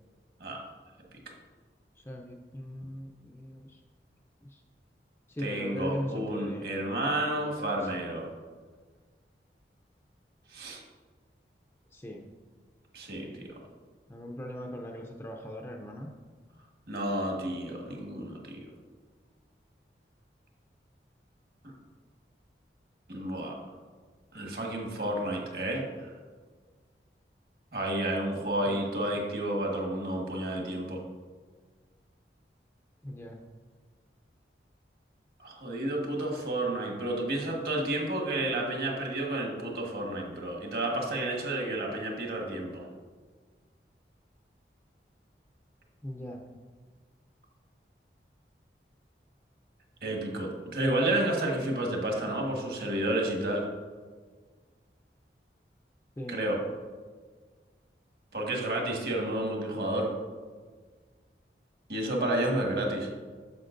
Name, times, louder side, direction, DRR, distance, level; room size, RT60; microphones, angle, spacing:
voice 1, 2.0-3.8 4.4-4.6 5.3-6.9 7.4-8.1 11.9-12.2 14.1-16.1 28.7-28.9 33.0-33.4 46.0-46.4 56.2-56.4, equal, 15° left, 1 dB, 0.5 m, -40 dB
voice 2, 5.4-8.3 10.5-10.8 12.9-13.5 16.9-18.6 21.6-21.7 23.1-23.6 24.3-26.1 27.7-31.0 35.4-42.9 50.0-53.7 56.3-56.6 58.3-60.1 61.9-63.1, right 1 dB, 60° right, 0 dB, 1.5 m, -31 dB
9.4 x 7.0 x 2.5 m, 1.5 s
head